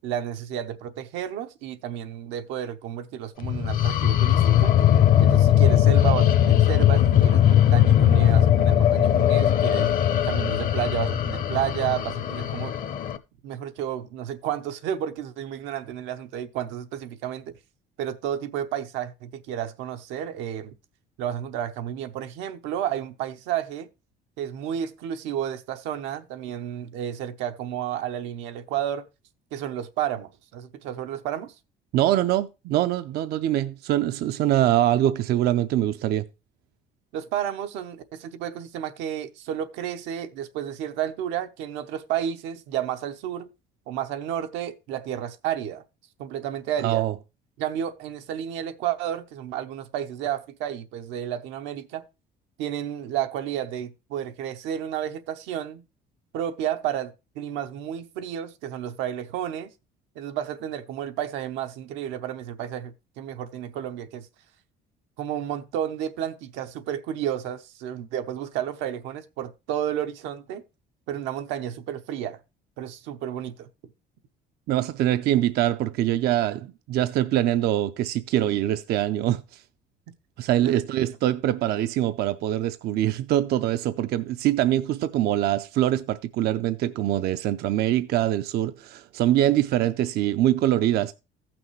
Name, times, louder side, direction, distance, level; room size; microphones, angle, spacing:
voice 1, 0.0-4.7 5.2-9.9 10.2-12.7 13.4-17.5 18.0-20.7 21.2-23.9 24.4-29.0 29.5-31.5 37.1-43.5 43.9-45.8 46.2-47.0 47.6-52.0 52.6-55.8 56.3-59.7 60.1-64.3 65.2-70.6 71.1-72.4 72.8-73.7 80.6-80.8, right 10 dB, 85° right, 0.9 m, -31 dB
sound 1, 3.4-13.2, left 11 dB, 50° left, 0.8 m, -19 dB
voice 2, 31.9-36.2 46.8-47.1 74.7-79.6 80.4-91.1, right 13 dB, 60° right, 0.5 m, -24 dB
14.5 x 6.0 x 3.1 m
cardioid pair, 135°, 19 cm